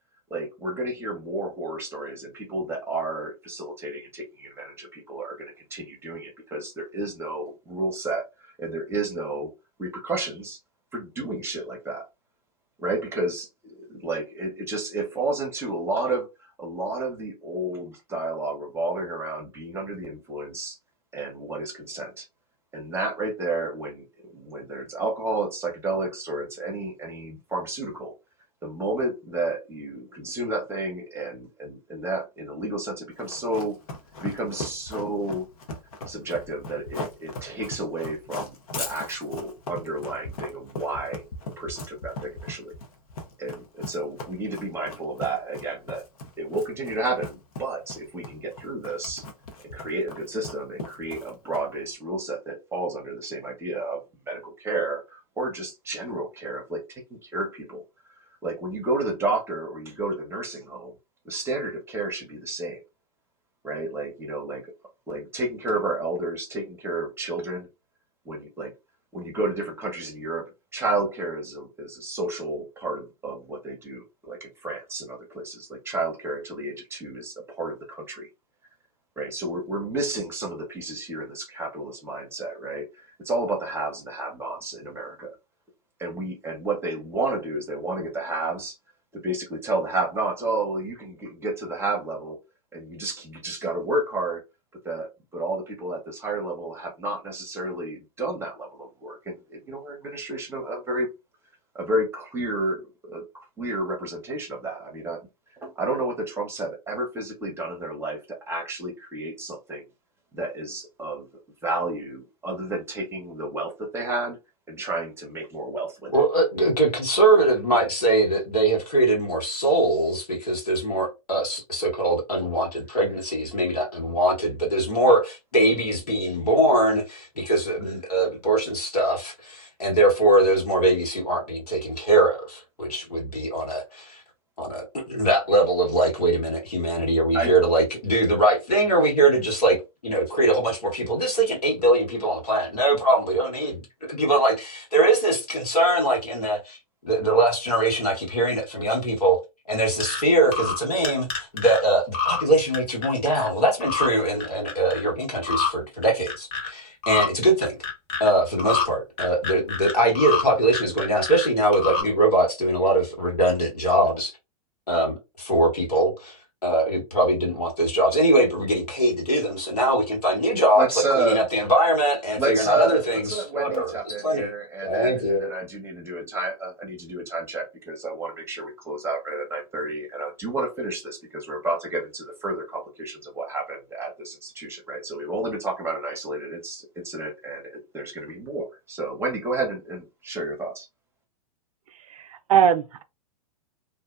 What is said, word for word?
like we're going to hear more horror stories, and people that are facilitating and taking advantage of people are going to continue doing it because there is no rule set and there is no repercussions for doing shit like that, right? Because like it, it just it falls into a lot of a lot of the old dialogue revolving around being under the influence and what is consent. And that right there, when when there's alcohol, it's psychedelics, or it's any any pharmaceutical, the moment that you consume that thing and and, and that in a legal sense, it becomes so it becomes so subjective that it, it takes away from the actual underlying thing of why the person took that thing initially. And, and so we need to be mindful of that, again, that it will continue to happen, but if we can get through this and create a good system and create a broad-based rule set that falls under the same idea of medical care or just general care of like taking care of people. Like when you go to the doctor or you go to the nursing home, the standard of care should be the same, right? Like, you know, like like taking care of our elders, taking care of children. When you like when you go to different countries in Europe, childcare is a is a social part of, of what they do. Like in France and other places, like childcare until the age of two is a part of the country, right? So we're we're missing some of the pieces here in this capitalist mindset, right? It's all about the haves and the have-nots in America, and we and what they want to do is they want to get the haves to basically tell the have-nots, oh well, you can get, get to the have level, and you just you just got to work hard. But that, but all the people at this higher level have not necessarily done that level of work, and, and you know, our administration of a very, a very clear, a clear representation of that. I mean, I, I don't know what the Trumps have ever physically done in their life to actually create something that is of value, other than taking the wealth that they had and trying to make more wealth with well, it. Well, a, a conservative might say that they have created more souls because there's more uh, so-called unwanted pregnancies, maybe not unwanted, but there's more babies being born because of uh, abortion stuff, and therefore there's more babies who aren't being taken care of, which would be on a on a that level of like, wait a minute, humanity, are we I, here to like do the right thing, or are we here to just like, you know, create a whole bunch more people? There's like an eight billion people on the planet, no problem, we don't need people. Are like, there is this concern like in the, the the last generation, I keep hearing it from young people, and there's this fear, because it's a meme, that uh, the population rates are going down. Well, that's been true in, in uh, European countries for, for decades. And it's a good thing uh, for the most part. Uh, the, the idea that population is going down, especially now with like new robots doing a lot of redundant jobs um, for people uh, who probably didn't want those jobs anyway, but we're getting paid to do them. So now we can find new jobs, let's, like cleaning uh, up the environment and figuring out uh, other things. Let's let Wendy tap in here, and, and, and, and I do need to do a time. Uh, I need to do a time check because I want to make sure we close out right at nine thirty, and I do want to finish this because we're about to get into the further complications of what happened at this institution, right? So we've only been talking about an isolated inc- incident, and it, there's going to be more. So Wendy, go ahead and, and share your thoughts. Um.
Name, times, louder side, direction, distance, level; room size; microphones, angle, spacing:
voice 1, 0.3-5.3 5.7-8.2 8.6-9.5 9.8-10.6 10.9-12.0 12.8-16.3 16.6-20.7 21.1-22.2 22.7-24.0 24.3-28.1 28.6-33.8 34.2-35.4 36.1-41.2 41.6-42.7 43.4-46.0 46.4-49.2 49.7-54.0 54.3-56.8 57.3-57.8 58.4-60.9 61.3-62.8 63.6-64.6 65.1-67.7 68.3-68.7 69.1-70.4 70.7-78.3 79.2-82.9 83.2-85.3 86.0-88.7 89.1-92.4 92.7-94.4 94.8-95.1 95.3-99.3 99.7-101.1 101.8-103.2 103.6-105.2 105.6-108.2 108.5-109.8 110.3-111.3 111.6-114.4 114.7-116.2 137.3-137.5 170.8-171.4 172.4-187.6 187.9-190.9, right 2 dB, 15° right, 0.8 m, -31 dB
Run, 33.2-51.8, left 2 dB, 70° left, 0.8 m, -38 dB
voice 2, 116.1-134.2 134.6-139.8 140.0-146.8 147.0-149.4 149.7-157.7 158.2-164.3 164.9-166.4 166.6-174.5 174.8-175.5, right 1 dB, 85° left, 1.4 m, -22 dB
sound 1, 150.0-150.2 150.5-150.8 151.0-151.8 152.1-152.4 152.7-153.5 153.8-154.1 154.4-155.1 155.4-155.7 156.0-156.7 157.0-157.3 157.6-158.3 158.6-158.9 159.2-160.4 160.7-161.5 161.7-162.0, left 5 dB, 35° left, 0.8 m, -26 dB
voice 3, 192.1-193.0, right 8 dB, 70° right, 0.4 m, -21 dB
2.5 x 2.1 x 2.4 m
hypercardioid pair, 105°, 19 cm